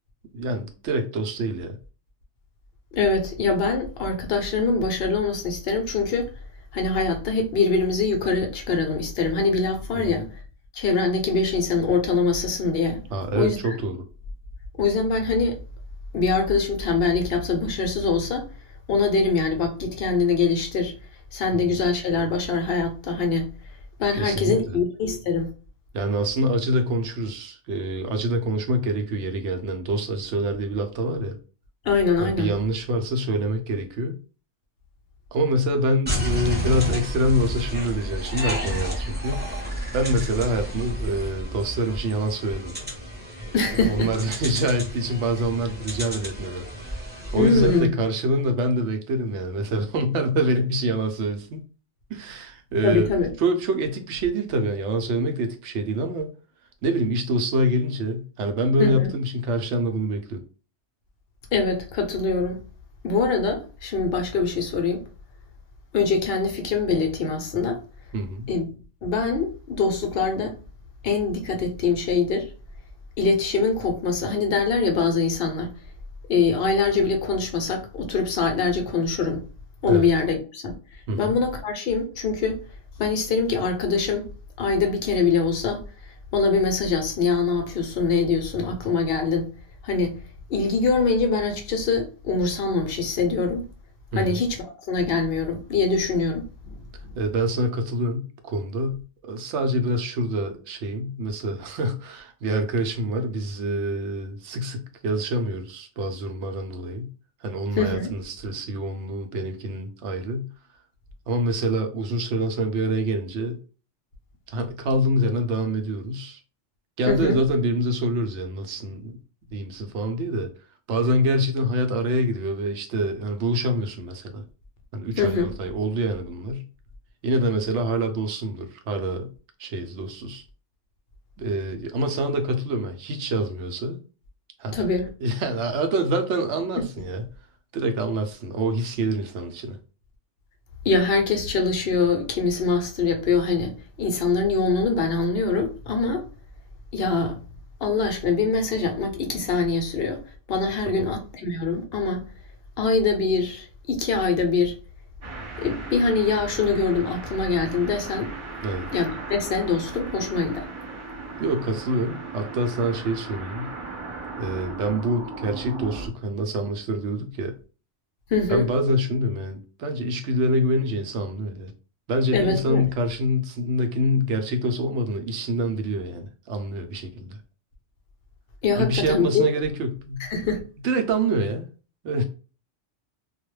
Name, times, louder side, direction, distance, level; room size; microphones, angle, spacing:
voice 1, 0.3-1.8 9.9-10.2 13.1-14.0 21.7-21.8 24.1-24.8 25.9-31.4 32.2-34.2 35.3-39.4 39.9-42.7 43.8-51.6 52.1-53.1 53.4-56.3 56.8-60.4 68.1-68.5 79.8-80.1 81.1-81.4 94.1-94.4 97.1-107.1 107.4-110.5 111.3-113.6 114.5-116.4 117.0-119.2 119.5-120.5 120.9-124.4 124.9-126.7 127.2-129.3 129.6-130.4 131.4-134.0 134.6-134.8 135.2-137.2 137.7-139.8 150.8-151.1 158.6-158.9 161.4-163.7 164.4-167.6 168.5-171.7 172.1-177.4 178.8-180.3 180.8-181.7 182.0-182.2, right 1 dB, 80° right, 0.9 m, -26 dB
voice 2, 2.9-6.3 6.7-10.3 10.7-13.0 13.3-13.6 14.8-15.6 16.1-18.4 18.9-20.9 21.3-23.5 24.0-25.5 31.9-32.5 43.5-44.1 47.4-47.9 52.8-53.3 58.8-59.1 61.5-62.6 63.0-65.0 65.9-67.8 68.5-68.7 69.0-70.5 71.0-72.5 73.2-75.7 76.3-79.4 79.8-80.7 81.2-82.6 83.0-84.3 84.6-85.8 86.3-89.5 89.8-90.2 90.5-93.6 94.2-94.5 94.9-96.5 107.8-108.1 117.1-117.4 125.2-125.5 134.7-135.1 140.8-146.2 146.9-147.4 147.8-150.2 150.5-152.2 152.8-154.7 155.6-158.3 158.9-160.7 168.3-168.7 172.3-172.8 178.6-179.4 180.2-180.6, left 4 dB, 60° left, 0.8 m, -23 dB
sound 1, 36.1-47.8, equal, 10° right, 0.6 m, -31 dB
sound 2, 155.2-166.1, right 4 dB, 45° right, 0.4 m, -37 dB
2.3 x 2.1 x 3.1 m
omnidirectional pair, 1.2 m